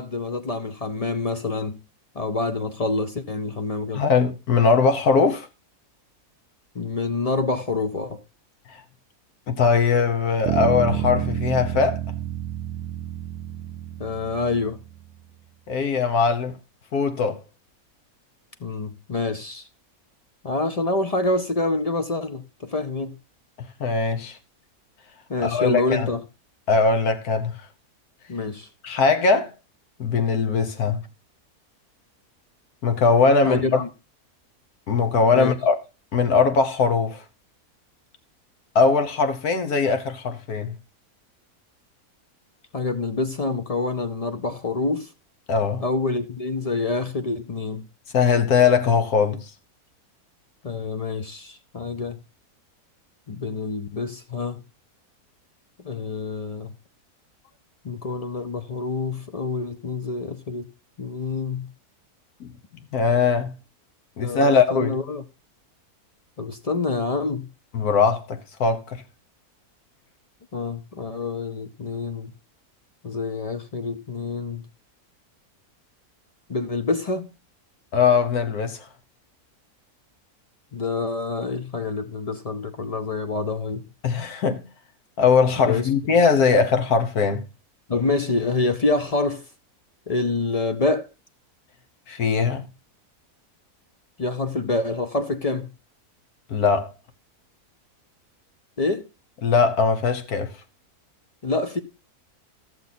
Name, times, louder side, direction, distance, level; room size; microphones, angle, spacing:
voice 1, 0.0-1.8 2.1-4.0 6.7-8.2 14.0-14.8 18.6-19.7 20.4-23.2 25.3-26.2 28.3-28.7 33.4-33.9 35.3-35.5 42.7-45.1 45.8-47.9 50.6-52.2 53.3-54.6 55.8-56.7 57.8-60.7 61.0-61.7 64.2-65.2 66.4-67.5 70.5-72.3 73.0-74.6 76.5-77.3 80.7-83.8 85.6-85.9 87.9-89.5 90.1-91.1 94.2-95.7 98.8-99.1 101.4-101.8, left 3 dB, 45° left, 0.4 m, -27 dB
voice 2, 3.9-5.5 9.5-12.0 15.7-16.6 16.9-17.4 23.8-24.4 25.4-26.1 26.7-27.6 28.8-29.5 30.0-31.0 32.8-33.8 34.9-35.7 36.1-37.2 38.7-40.7 45.5-45.8 48.1-49.4 62.4-62.5 62.9-63.6 64.2-64.9 67.7-69.0 77.9-78.8 84.0-84.6 85.2-87.4 92.1-92.7 96.5-96.9 99.4-100.5, left 5 dB, 75° left, 1.7 m, -20 dB
Bass guitar, 10.5-14.9, right 11 dB, 70° right, 1.1 m, -29 dB
13.5 x 6.9 x 4.2 m
omnidirectional pair, 1.6 m